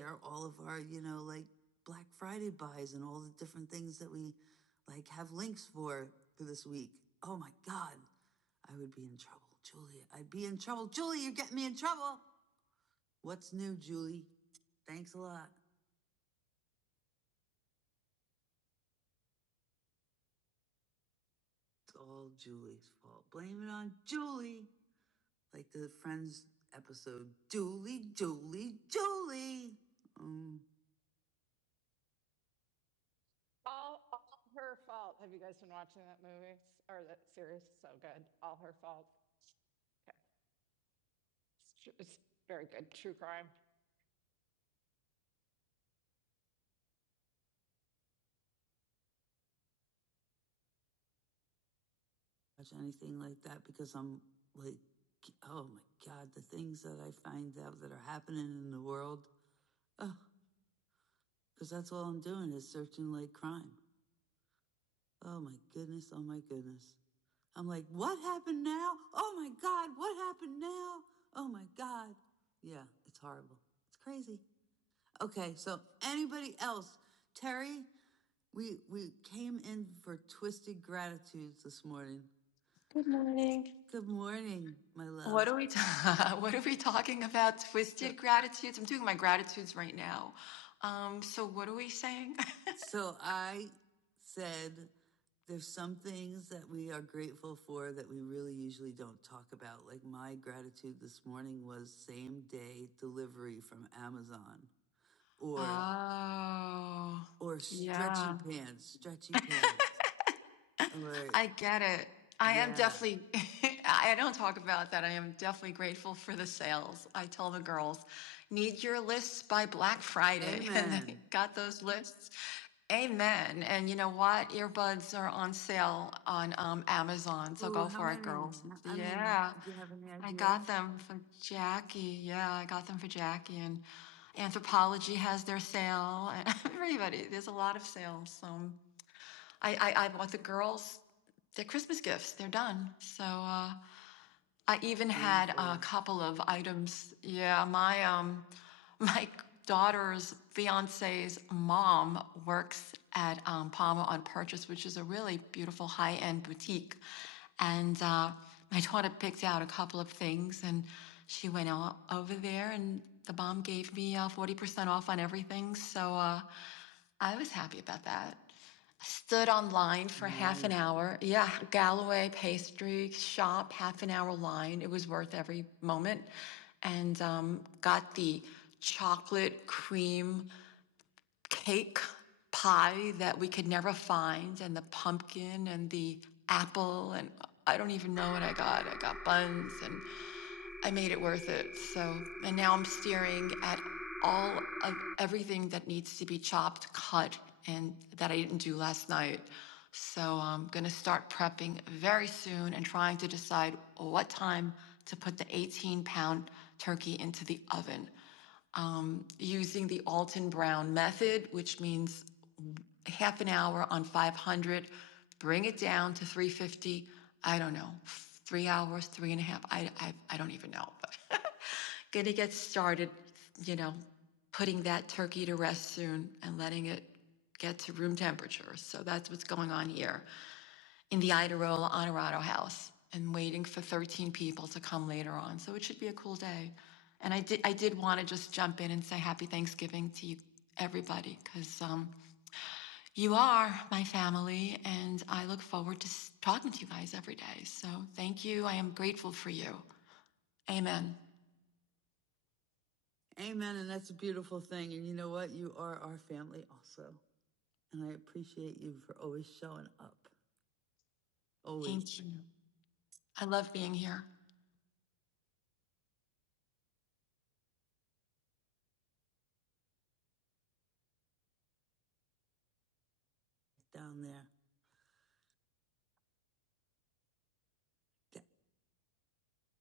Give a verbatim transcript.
all of our, you know, like Black Friday buys and all the different things that we like have links for for this week. Oh my God, I would be in trouble. Julie, I'd be in trouble. Julie, you're getting me in trouble. What's new, Julie? Thanks a lot. It's all Julie's fault. Blame it on Julie. Like the Friends episode. Julie, Julie, Julie. Um, All, all her fault. Have you guys been watching that movie or that series? So good. All her fault. Okay. It's, tr- it's very good. True crime. watch anything like that because I'm like, oh my God, the things that I find out that are happening in the world. Oh, because that's all I'm doing is searching like crime. Oh my goodness, oh my goodness. I'm like, what happened now? Oh my God, what happened now? Oh my God. Yeah, it's horrible. It's crazy. Okay, so anybody else? Terry, we we came in for Twisted Gratitudes this morning. Good morning. Good morning, my What love. are we ta- what are we talking about? Twisted So, gratitudes. I'm doing my gratitudes right now. Um, so what are we saying? so I said there's some things that we are grateful for that we really usually don't talk about. Like my gratitude this morning was same day delivery from Amazon. Or Oh, or stretchy yeah. pants, stretchy pants. Or I get it. I am yeah. definitely, I don't talk about that. I am definitely grateful for the sales. I tell the girls, need your lists by Black Friday. And they Amen. got those lists. Amen. And you know what? Earbuds are on sale on um, Amazon. So Ooh, go how for it, many? girls. I mean, Yeah. do you have any I got idea? them for Jackie. Yeah, I got them for Jackie. And Anthropology has their sale. And everybody, there's a lot of sales. So I, I, I bought the girls their Christmas gifts. They're done. So uh, I even had a Beautiful. couple of items. Yeah, my um, my daughter's fiance's mom works at um, Palma on Purchase, which is a really beautiful high-end boutique. And uh, my daughter picked out a couple of things, and she went out over there, and the mom gave me uh, forty percent off on everything. So uh, I was happy about that. Stood online for half an Nice. hour. Yeah, Galloway pastry shop, half an hour line. It was worth every moment. And um, got the chocolate cream cake pie that we could never find, and the pumpkin and the apple. And I don't even know what I got. I got buns, and I made it worth it. So, and now I'm staring at all of everything that needs to be chopped, cut, and that I didn't do last night. So I'm going to start prepping very soon and trying to decide what time to put the eighteen pound turkey into the oven. Um, using the Alton Brown method, which means half an hour on five hundred, bring it down to three fifty. I don't know, three hours, three and a half. I, I, I don't even know, but gonna get started, you know, putting that turkey to rest soon and letting it get to room temperature. So that's what's going on here in the Iderola Honorado house, and waiting for thirteen people to come later on. So it should be a cool day. And I did I did want to just jump in and say happy Thanksgiving to you, everybody, because um, you are my family, and I look forward to s- talking to you guys every day. So thank you. I am grateful for you. Amen. Amen. And that's a beautiful thing. And you know what? You are our family also. And I appreciate you for always showing up. Always. Thank you. I love being here. Down there. Da-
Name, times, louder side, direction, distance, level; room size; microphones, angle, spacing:
voice 1, 0.0-1.5 1.9-4.3 4.9-6.1 6.4-6.9 7.2-8.1 8.6-12.2 13.2-14.3 14.9-15.5 21.9-24.7 25.5-26.4 26.7-29.8 30.2-30.6 52.6-54.2 54.5-54.8 55.2-59.2 60.0-60.3 61.6-63.7 65.2-66.9 67.5-71.0 71.3-72.2 72.6-72.9 73.1-73.6 74.0-74.4 75.2-77.9 78.5-82.3 83.9-85.4 88.0-88.1 92.8-93.7 94.2-94.9 95.5-104.7 105.1-105.8 107.4-109.7 110.9-111.4 112.4-113.0 120.4-121.2 127.6-129.4 129.7-130.7 145.1-145.8 170.2-170.7 253.4-257.2 257.9-260.1 261.6-262.0 273.9-274.5 278.3-278.5, right 7 dB, 25° right, 0.9 m, -45 dB
voice 2, 33.6-36.6 36.9-39.0 39.4-39.5 41.8-42.2 42.5-43.5, right 18 dB, 50° right, 1.3 m, -51 dB
voice 3, 82.9-83.7 85.3-92.9 105.6-107.3 107.7-108.4 109.3-110.4 110.8-112.1 112.4-121.0 121.3-128.6 128.8-129.8 130.2-138.8 139.1-141.0 141.6-144.3 144.7-149.3 149.7-180.7 181.5-182.2 182.5-186.2 186.5-187.3 187.7-193.8 194.2-212.2 212.6-224.0 224.5-227.0 227.6-240.4 240.8-242.1 242.5-249.8 250.1-250.2 250.7-251.1 261.8-262.4 263.3-264.3, left 18 dB, 50° left, 1.2 m, -36 dB
sound 1, 188.2-195.2, left 1 dB, ahead, 1.2 m, -44 dB
29.0 x 25.0 x 6.0 m
hypercardioid pair, 100°, 0 cm